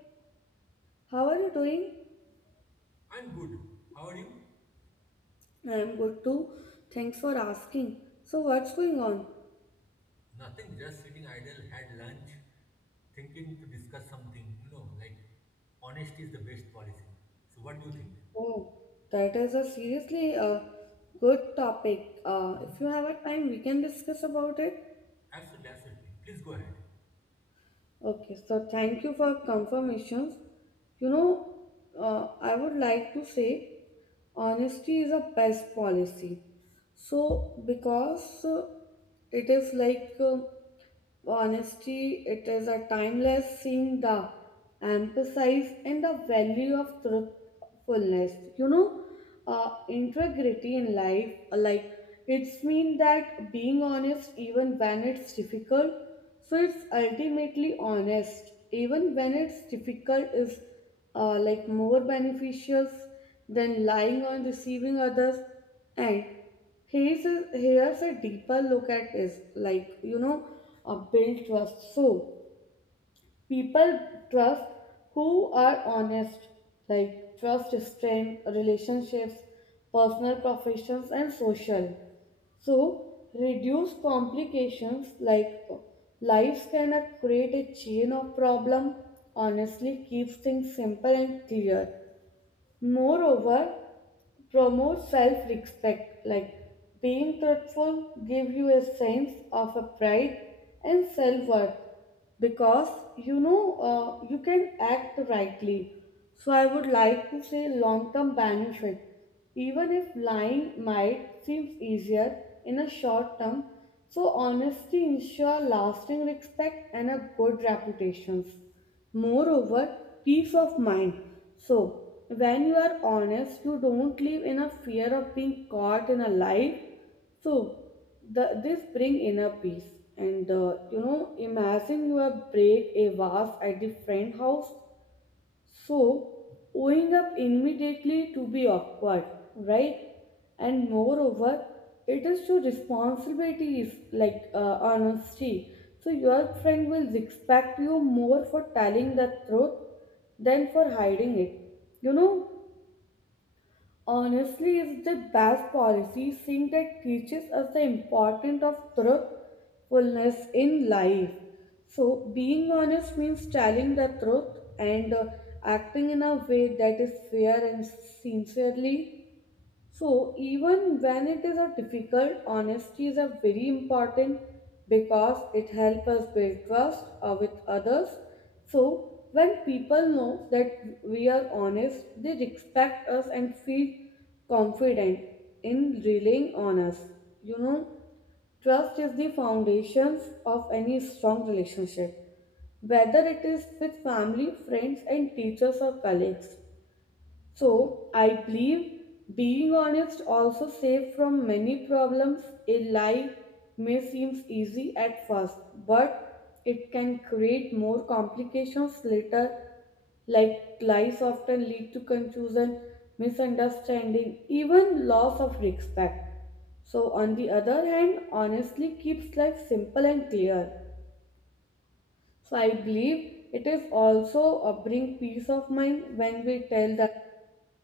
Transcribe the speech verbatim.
How are you doing? I'm good. How are you? I am good too. Thanks for asking. So, what's going on? Nothing, just sitting idle, had lunch, thinking to discuss something, you know, like honesty is the best policy. So, what do you think? Oh, that is a seriously uh, good topic. Uh, if you have a time, we can discuss about it. Absolutely, absolutely. Please go ahead. Okay, so thank you for confirmations. You know, uh, I would like to say honesty is a best policy. So, because uh, it is like uh, honesty, it is a timeless seeing the emphasis and the value of truthfulness. You know, uh, integrity in life, uh, like it's mean that being honest even when it's difficult. So it's ultimately honest even when it's difficult is uh, like more beneficial than lying on deceiving others. And here's a, here's a deeper look at is like you know a build trust. So people trust who are honest, like trust strength, relationships, personal professions, and social. So, reduce complications like lives cannot create a chain of problem. Honestly, keeps things simple and clear. Moreover, promote self-respect. Like being truthful give you a sense of a pride and self-worth because you know uh, you can act rightly. So I would like to say long-term benefit. Even if lying might seem easier in a short term, so honesty ensure lasting respect and a good reputations. Moreover, peace of mind. So, when you are honest, you don't live in a fear of being caught in a lie. So, the, this bring inner peace. And uh, you know, imagine you are break a vase at the friend house. So, owing up immediately to be awkward, right? And moreover, it is your responsibilities like uh, honesty. So, your friend will respect you more for telling the truth than for hiding it. You know, honestly is the best policy, seeing that teaches us the importance of truthfulness in life. So, being honest means telling the truth and uh, acting in a way that is fair and sincerely. So, even when it is a difficult, honesty is a very important because it helps us build trust uh, with others. So, when people know that we are honest, they respect us and feel confident in relying on us. You know, trust is the foundations of any strong relationship, whether it is with family, friends, and teachers or colleagues. So, I believe being honest also saves from many problems. A lie may seem easy at first, but it can create more complications later. Like lies often lead to confusion, misunderstanding, even loss of respect. So, on the other hand, honestly keeps life simple and clear. So I believe it is also a bring peace of mind when we tell that.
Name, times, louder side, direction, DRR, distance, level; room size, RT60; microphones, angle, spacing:
voice 1, 1.1-1.9 5.6-6.5 6.9-8.0 8.3-9.3 18.4-18.7 19.1-20.7 21.2-24.8 28.0-30.4 31.0-31.5 31.9-33.6 34.4-36.4 37.0-38.7 39.3-40.5 41.2-44.3 44.8-47.3 47.9-49.0 49.5-51.9 52.3-56.0 56.5-58.4 58.7-60.6 61.1-63.0 63.5-65.5 66.0-66.3 66.9-70.6 70.8-72.3 73.5-74.7 75.2-76.4 76.9-79.4 79.9-82.0 82.6-83.1 83.3-85.8 86.2-89.0 89.4-91.9 92.8-93.8 94.5-96.5 97.0-100.4 100.8-101.8 102.4-105.9 106.4-109.0 109.6-113.7 114.1-118.5 119.1-120.0 120.3-121.2 121.6-122.0 122.3-126.8 127.4-127.7 128.2-129.8 130.2-134.7 135.7-136.3 136.7-140.0 140.6-141.7 142.1-145.6 146.1-149.8 150.4-151.5 152.0-152.5 154.1-159.3 159.9-161.3 161.9-169.1 170.0-174.4 174.9-178.2 178.7-179.0 179.3-184.0 184.5-185.3 185.6-187.0 187.4-187.9 188.6-192.2 192.8-196.4 197.6-199.0 199.3-203.3 203.8-206.2 206.7-209.6 210.3-212.8 213.2-216.2 216.9-220.8 222.5-223.3 223.5-227.1, left 2 dB, 30° left, 10 dB, 0.8 m, -27 dB
voice 2, 3.1-3.6 3.9-4.4 10.3-12.4 13.1-15.1 15.8-17.1 17.6-18.2 22.5-22.7 25.3-26.7, equal, 15° left, 5 dB, 4.4 m, -46 dB
23.0 x 21.0 x 9.0 m, 1.1 s
head